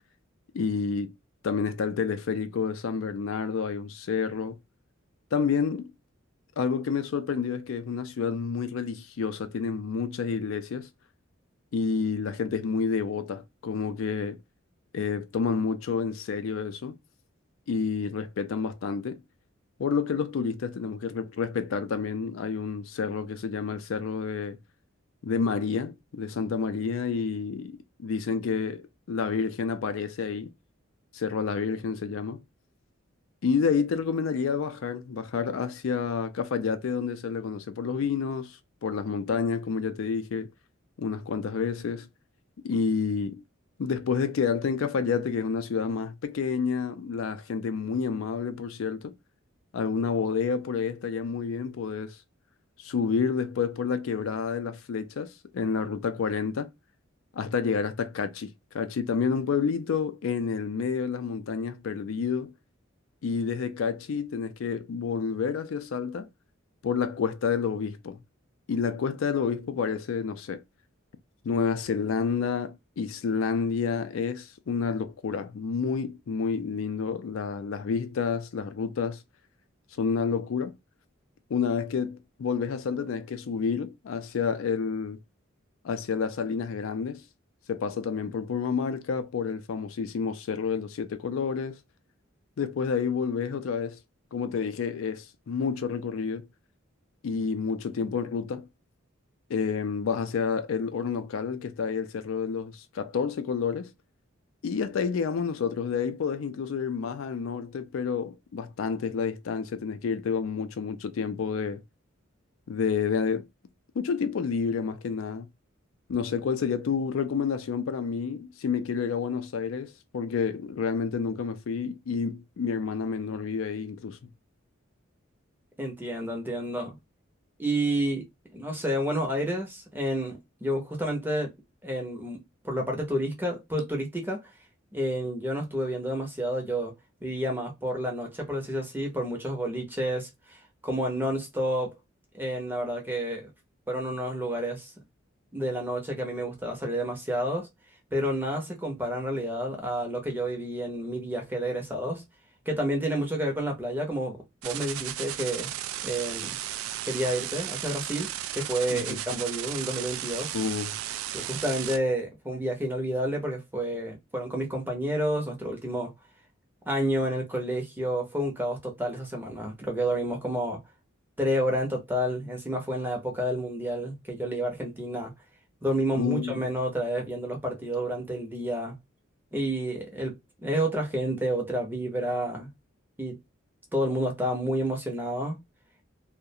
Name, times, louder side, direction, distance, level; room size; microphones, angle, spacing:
voice 1, 0.5-1.1 1.4-4.5 5.3-5.9 6.6-10.9 11.7-14.4 14.9-16.9 17.7-19.2 19.8-24.6 25.2-30.5 31.1-32.4 33.4-40.5 41.0-42.1 42.6-43.4 43.8-49.1 49.7-52.2 52.8-56.7 57.3-58.5 58.7-62.5 63.2-66.3 66.8-68.2 68.7-70.6 71.4-79.2 80.0-80.7 81.5-85.2 85.8-87.2 87.7-91.8 92.6-94.0 94.3-96.5 97.2-98.7 99.5-103.9 104.6-111.8 112.7-113.5 114.0-115.5 116.1-124.2 158.9-159.2 160.5-161.0 176.1-176.6, left 6 dB, 80° left, 0.4 m, -29 dB
voice 2, 125.8-127.0 127.6-128.3 128.5-131.5 131.8-134.4 134.9-136.9 137.2-141.9 142.3-143.5 143.9-144.9 145.5-147.7 148.1-152.2 152.7-155.7 156.0-156.5 157.0-160.6 161.3-166.1 166.9-170.8 171.4-175.3 175.8-179.0 179.5-182.7 183.2-183.4 183.9-185.6, equal, 10° right, 0.6 m, -30 dB
sound 1, 154.6-162.0, right 11 dB, 90° right, 0.3 m, -35 dB
2.3 x 2.1 x 2.7 m
head